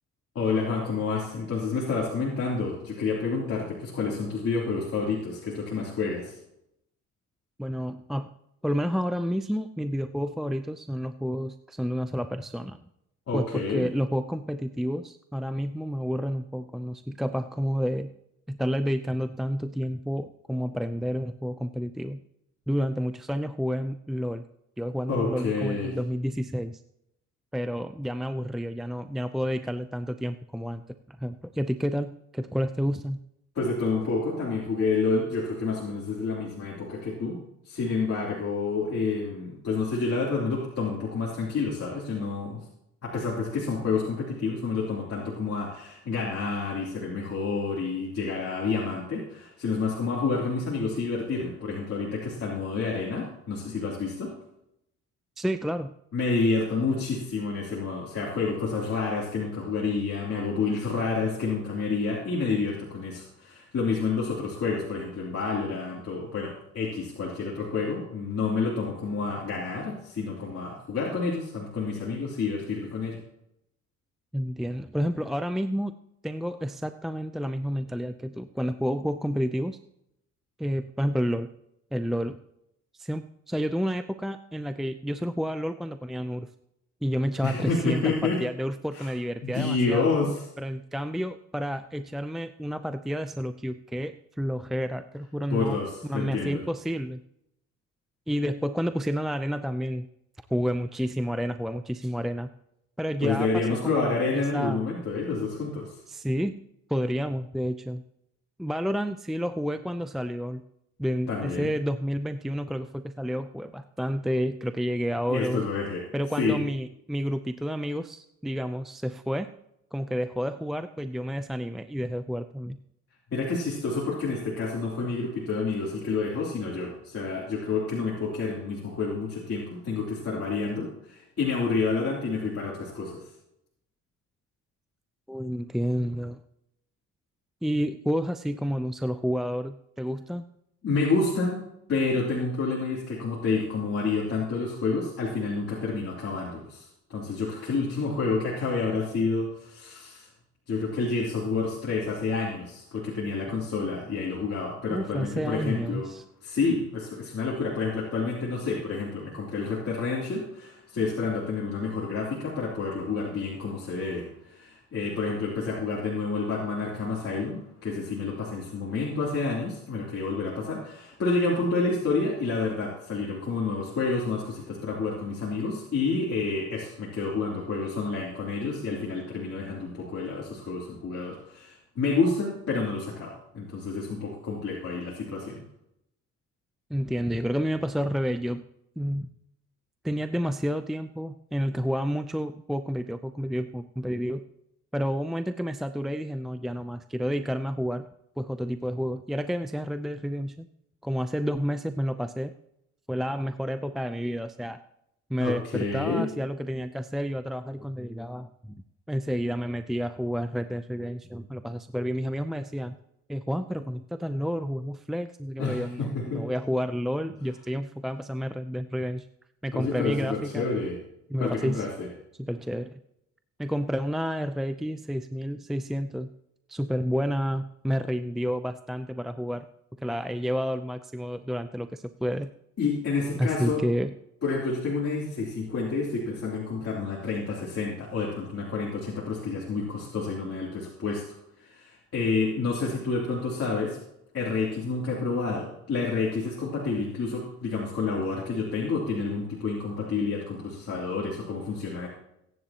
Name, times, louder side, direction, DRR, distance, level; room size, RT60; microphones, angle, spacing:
voice 1, 0.3-6.4 13.3-13.9 25.1-26.0 33.5-37.4 37.6-42.6 43.0-54.3 56.1-73.2 87.4-88.4 88.9-89.1 89.4-90.4 95.5-96.6 103.2-105.9 111.3-111.7 115.3-116.0 116.4-116.6 123.3-133.3 140.8-141.6 141.9-150.3 150.7-156.1 156.4-185.6 205.4-206.3 215.6-216.4 219.7-221.0 221.4-222.1 232.8-233.8 234.4-241.2 241.6-244.0 244.3-252.1, left 4 dB, 50° left, -4 dB, 3.1 m, -29 dB
voice 2, 7.6-8.3 8.6-12.8 13.3-18.1 18.5-22.2 22.7-24.4 24.8-26.8 27.5-30.8 31.1-33.2 55.4-55.9 74.3-76.0 76.2-79.8 80.6-81.5 81.9-82.4 83.0-86.5 87.0-90.1 90.6-97.2 98.3-100.1 100.5-102.5 103.0-104.8 106.1-106.6 106.9-108.0 108.6-110.6 111.0-115.6 116.1-119.5 119.9-122.8 135.3-136.4 137.6-140.4 154.9-156.2 186.9-188.7 189.0-189.3 190.0-194.4 194.9-198.1 198.4-200.7 201.0-202.5 203.1-204.8 205.3-208.8 209.1-213.0 213.3-219.3 219.6-220.7 221.3-221.9 222.4-223.0 223.6-226.3 226.7-229.7 230.0-232.5 233.4-234.1, equal, ahead, 9 dB, 0.5 m, -30 dB
22.5 x 10.0 x 2.9 m, 0.79 s
cardioid pair, 90°, 30 cm